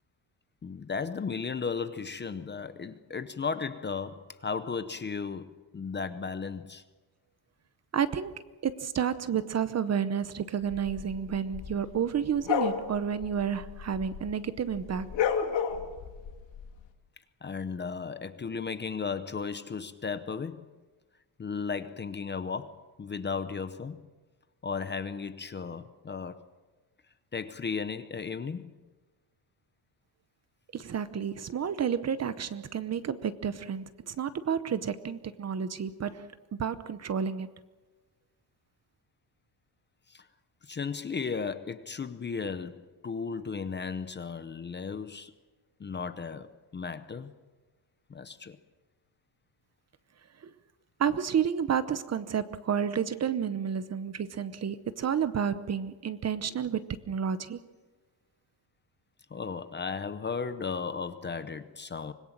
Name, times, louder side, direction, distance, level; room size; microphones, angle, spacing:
voice 1, 0.6-6.8 17.4-20.7 21.4-24.0 24.6-26.4 27.3-28.7 40.1-40.3 40.6-45.3 45.8-47.3 48.1-48.6 59.3-62.1, left 5 dB, 25° left, 0.7 m, -35 dB
voice 2, 7.9-15.6 30.7-36.3 36.6-37.5 50.4-50.5 51.0-57.6, right 7 dB, 35° right, 0.8 m, -31 dB
sound 1, 10.7-14.4 14.7-16.7, left 8 dB, 65° left, 2.7 m, -32 dB
25.5 x 21.0 x 7.3 m
cardioid pair, 180°, 47 cm